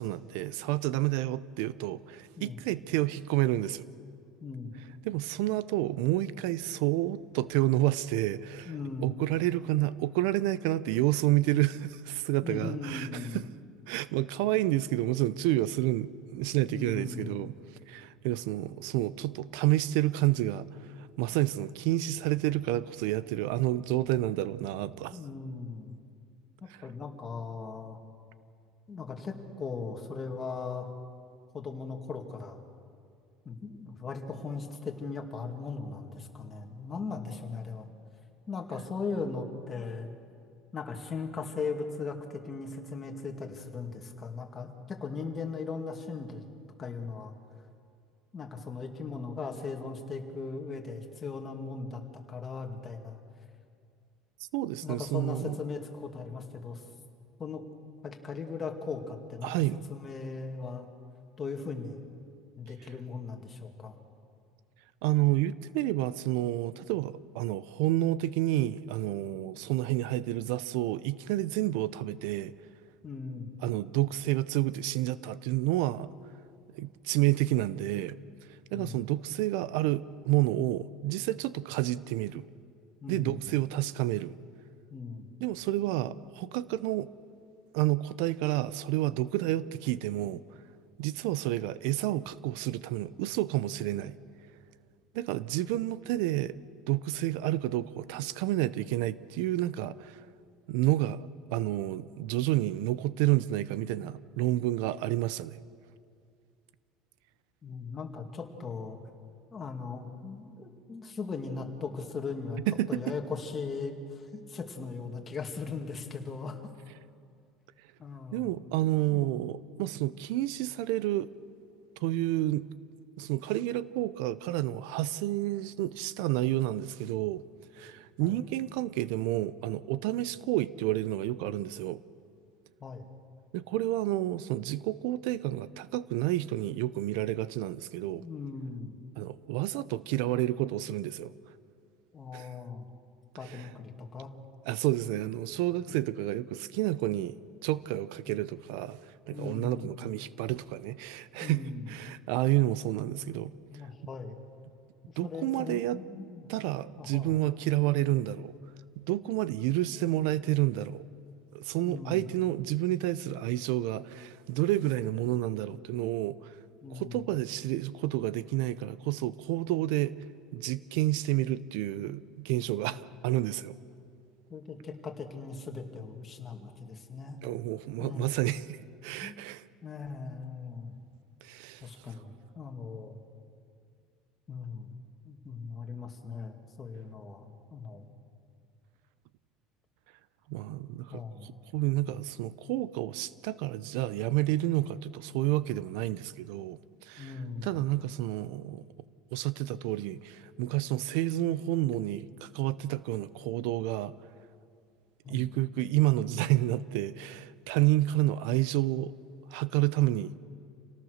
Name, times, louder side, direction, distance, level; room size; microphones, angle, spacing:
voice 1, 0.0-3.9 5.0-8.7 9.0-13.4 13.9-17.5 17.9-20.7 20.9-25.2 54.5-55.6 59.4-59.8 65.0-72.5 73.6-76.1 76.7-78.2 78.7-82.4 83.1-84.3 85.4-87.1 87.7-90.4 91.0-94.2 95.1-96.6 96.9-100.2 100.7-105.6 112.7-113.1 118.3-121.3 122.0-122.7 123.2-127.4 127.8-132.0 133.5-138.2 139.2-141.3 142.3-142.5 143.4-143.7 144.7-147.4 147.6-149.0 149.3-153.5 155.2-156.0 156.5-158.5 159.0-161.0 161.5-166.5 166.9-170.1 170.5-173.8 177.4-179.6 181.4-181.9 190.5-191.2 191.7-197.3 197.6-198.9 199.3-204.1 205.3-209.1 209.5-210.3, right 15 dB, 80° right, 0.6 m, -29 dB
voice 2, 4.4-4.7 8.7-9.1 12.4-13.4 16.7-17.3 25.1-26.0 26.8-28.0 28.9-30.9 31.5-32.6 33.4-37.9 38.5-40.1 40.7-46.4 46.8-47.3 48.3-52.0 52.3-53.2 54.8-56.8 57.4-57.6 58.0-59.5 59.9-60.9 61.4-62.0 62.6-64.0 73.0-73.5 78.7-79.0 83.0-83.5 84.9-85.3 107.6-109.0 109.5-112.6 112.9-116.7 118.0-118.5 119.1-119.4 128.2-128.4 132.8-133.1 138.1-139.0 142.1-142.9 143.4-144.3 145.9-146.0 148.3-148.4 149.3-149.9 151.4-151.9 153.7-154.4 155.2-156.5 157.0-157.4 161.8-162.2 166.8-167.3 172.9-173.0 174.5-177.4 178.0-178.3 179.2-179.4 179.8-181.0 181.8-183.2 184.5-185.0 185.3-188.1 191.1-191.5 197.2-197.8 205.2-205.5, left 4 dB, 25° left, 2.4 m, -38 dB
28.0 x 18.0 x 6.5 m
cardioid pair, 140°, 0 cm